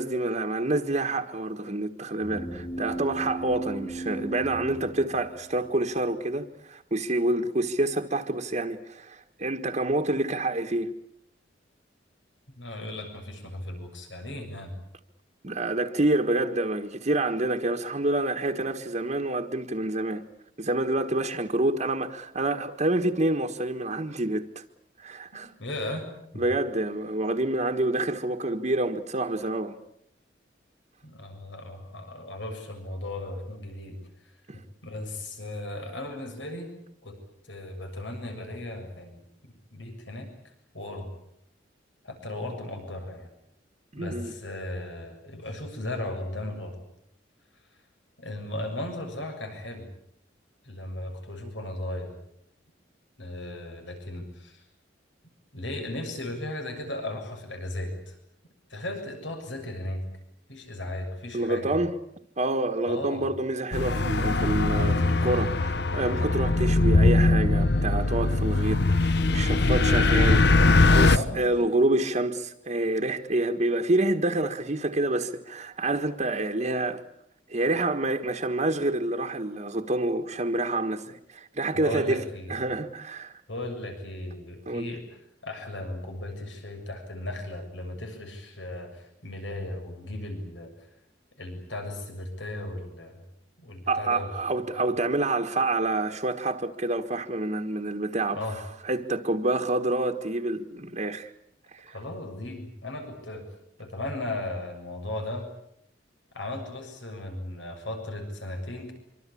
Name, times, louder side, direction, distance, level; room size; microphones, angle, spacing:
voice 1, 0.0-10.9 15.4-20.2 20.6-24.6 25.0-25.5 26.4-29.8 43.9-44.3 61.3-61.9 62.4-77.0 77.5-82.2 82.5-83.4 84.7-84.9 93.9-98.4 98.8-101.3 101.7-101.9, right 2 dB, 40° right, 1.5 m, -27 dB
sound 1, 2.2-5.9, right 2 dB, 20° left, 2.6 m, -36 dB
voice 2, 12.5-14.7 25.4-26.1 26.3-26.4 31.0-34.0 34.2-34.3 34.8-36.7 37.0-37.1 37.4-40.3 40.7-41.1 42.0-43.3 44.0-46.8 48.2-49.9 50.6-52.1 53.2-54.7 55.5-58.2 58.7-60.0 60.5-61.8 62.9-63.3 71.1-71.6 81.7-82.6 83.5-90.9 91.4-93.2 93.6-94.3 94.8-94.9 98.3-98.6 101.9-103.4 103.8-105.5 106.3-108.9, left 1 dB, 80° left, 7.1 m, -36 dB
sound 2, 63.7-71.2, left 2 dB, 65° left, 1.0 m, -21 dB
25.5 x 25.0 x 8.6 m
head